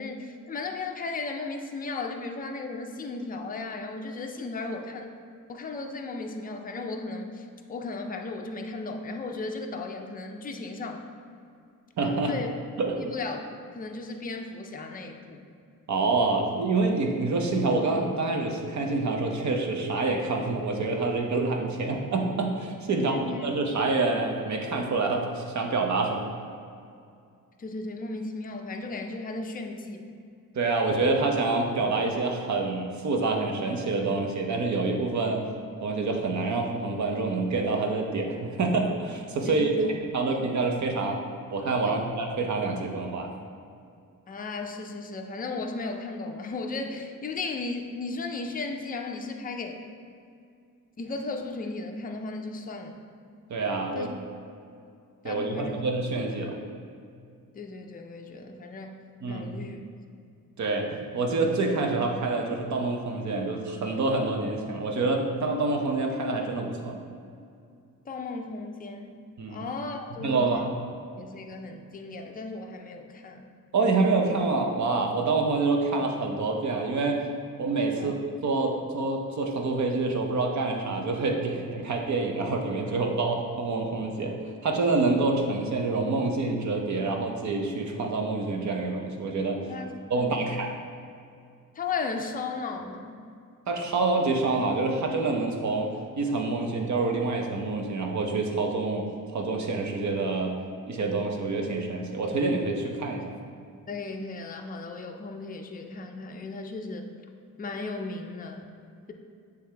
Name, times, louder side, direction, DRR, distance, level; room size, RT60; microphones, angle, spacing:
voice 1, 0.0-5.1 5.5-11.0 12.3-12.5 12.9-15.4 23.0-23.5 27.6-30.0 39.5-39.9 41.8-42.1 44.3-49.8 51.0-53.0 54.0-54.1 55.2-55.8 57.5-59.0 59.3-59.8 68.1-69.2 69.5-70.6 71.2-73.5 77.9-78.2 82.9-83.0 89.7-90.6 91.7-93.2 103.9-107.1 107.6-108.7, left 3 dB, 25° left, 3 dB, 0.4 m, -35 dB
voice 2, 12.0-12.4 12.8-13.0 15.9-26.3 30.5-35.4 35.8-39.7 40.1-41.2 41.5-43.3 53.5-54.1 55.2-56.6 59.2-59.5 60.6-67.0 69.4-69.6 70.2-70.7 73.7-77.3 77.6-78.1 78.4-89.6 90.1-90.7 93.7-95.9 96.2-100.5 100.9-103.3, right 3 dB, 55° right, 2 dB, 0.7 m, -27 dB
8.4 x 3.4 x 3.3 m, 2.4 s
wide cardioid pair, 140°, 35 cm